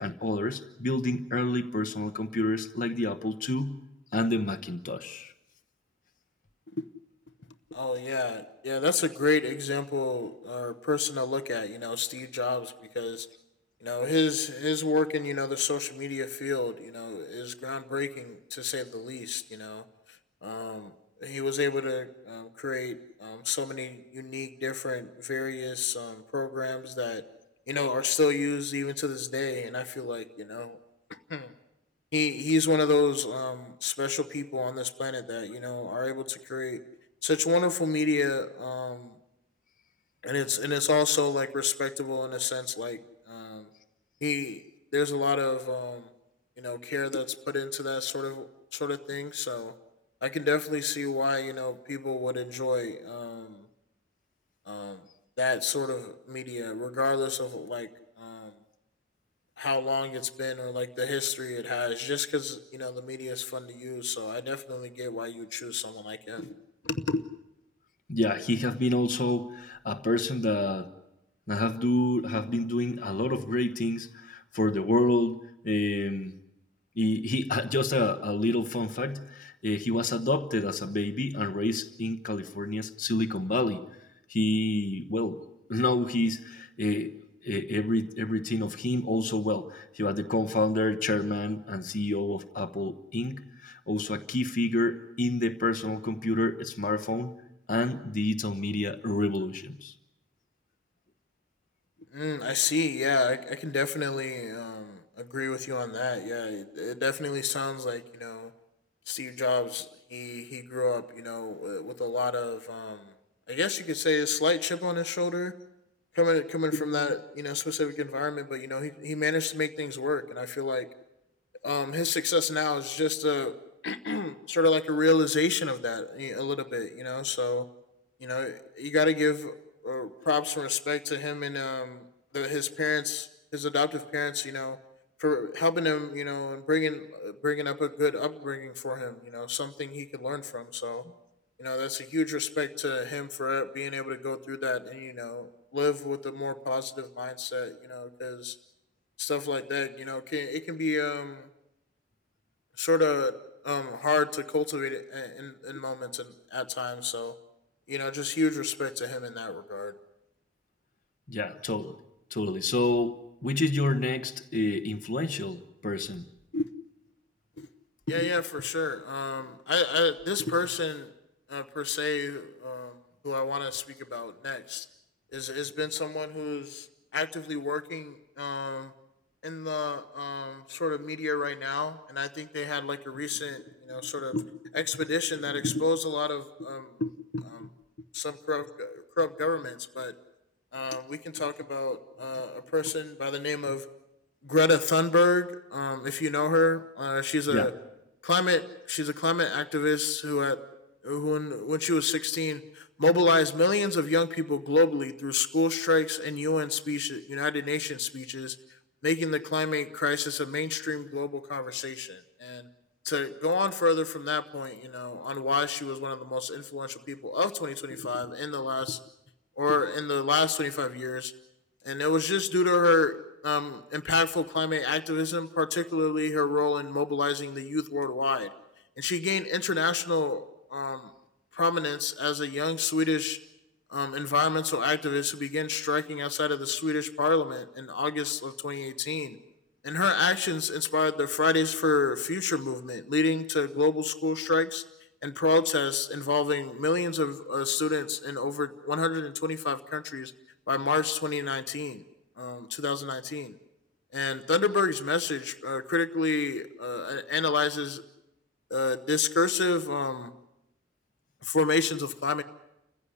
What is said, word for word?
and others building early personal computers like the Apple two and the Macintosh. Oh yeah, yeah. That's a great example or person to look at. You know, Steve Jobs, because you know his his work in you know the social media field. You know, is groundbreaking to say the least. You know, um, he was able to um, create um, so many unique, different, various um, programs that you know are still used even to this day. And I feel like you know he he's one of those um, special people on this planet that you know are able to create such wonderful media, um, and it's and it's also like respectable in a sense. Like um, he, there's a lot of um, you know care that's put into that sort of sort of thing. So I can definitely see why you know people would enjoy um, um, that sort of media, regardless of like um, how long it's been or like the history it has. Just because you know the media is fun to use, so I definitely get why you would choose someone like him. Yeah, he have been also a person that, that have do have been doing a lot of great things for the world. Um, he, he just a, a little fun fact: uh, he was adopted as a baby and raised in California's Silicon Valley. He well now he's uh, uh, every everything of him. Also, well, he was the co-founder, chairman, and C E O of Apple Inc. Also, a key figure in the personal computer, smartphone, and digital media revolutions. Mm, I see. Yeah, I, I can definitely um, agree with you on that. Yeah, it, it definitely sounds like you know Steve Jobs. He he grew up, you know, with, with a lot of, um, I guess you could say, a slight chip on his shoulder, coming coming from that you know specific environment. But you know, he he managed to make things work, and I feel like um, his success now is just a sort of like a realization of that y- a little bit. You know, so you know you got to give uh, props and respect to him and um, the, his parents, his adoptive parents. You know, for helping him. You know, and bringing uh, bringing up a good upbringing for him. You know, something he could learn from. So. You know, that's a huge respect to him for being able to go through that and, you know, live with a more positive mindset, you know, because stuff like that, you know, can it can be um sort of um hard to cultivate it in, in moments and at times. So, you know, just huge respect to him in that regard. Yeah, totally, totally. So, which is your next uh, influential person? Yeah, yeah, for sure. Um, I, I this person uh, per se, um, who I want to speak about next, is has been someone who's actively working um in the um sort of media right now, and I think they had like a recent, you know, sort of expedition that exposed a lot of um, um some corrupt corrupt governments, but. Um, we can talk about uh, a person by the name of Greta Thunberg. Um, if you know her, uh, she's Yeah. a climate she's a climate activist who at who when, when she was sixteen mobilized millions of young people globally through school strikes and U N speeches, United Nations speeches, making the climate crisis a mainstream global conversation. And to go on further from that point, you know, on why she was one of the most influential people of twenty twenty-five in the last or in the last twenty-five years. And it was just due to her um, impactful climate activism, particularly her role in mobilizing the youth worldwide. And she gained international um, prominence as a young Swedish um, environmental activist who began striking outside of the Swedish parliament in August of twenty eighteen. And her actions inspired the Fridays for Future movement, leading to global school strikes and protests involving millions of uh, students in over one hundred twenty-five countries by March twenty nineteen, um, twenty nineteen. And Thunderberg's message uh, critically uh, analyzes uh, discursive um, formations of climate.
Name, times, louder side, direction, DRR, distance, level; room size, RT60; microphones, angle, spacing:
voice 1, 0.0-3.8 4.1-5.3 68.1-70.9 71.5-76.3 77.0-83.8 84.3-85.4 85.7-87.1 87.4-97.3 97.7-99.9 161.3-162.0 162.3-166.2 197.5-197.7, left 2 dB, 50° left, 7 dB, 1.1 m, -28 dB
voice 2, 7.7-13.3 13.8-19.8 20.4-20.9 21.2-27.2 27.7-30.8 31.3-31.5 32.1-36.8 37.2-39.1 40.2-43.0 43.3-43.7 44.2-44.6 44.9-46.1 46.6-49.7 50.2-53.6 54.7-55.0 55.4-57.9 58.2-58.5 59.6-66.5 66.8-67.2 102.1-108.5 109.1-109.9 110.1-113.0 113.5-115.5 116.2-120.9 121.6-123.5 123.8-127.6 128.2-129.5 129.8-132.0 132.3-133.3 133.5-134.8 135.2-141.0 141.6-148.5 149.2-151.5 152.8-153.3 153.6-157.3 157.9-159.9 166.5-166.6 167.6-167.7 168.1-171.1 171.5-173.0 173.2-173.8 174.1-174.8 175.3-176.8 177.1-178.9 179.4-184.5 184.7-187.7 188.1-190.1 190.7-193.8 194.4-197.7 198.2-198.6 198.9-200.6 201.0-208.5 209.0-212.7 213.0-219.0 219.6-221.3 221.8-223.1 223.4-228.5 229.0-230.4 230.7-231.1 231.5-233.4 233.9-239.4 239.8-244.8 245.2-250.3 250.7-252.0 252.4-253.5 254.1-258.0 258.7-260.3 261.4-262.4, left 4 dB, 85° left, 10 dB, 0.8 m, -29 dB
29.5 x 15.5 x 9.9 m, 0.87 s
head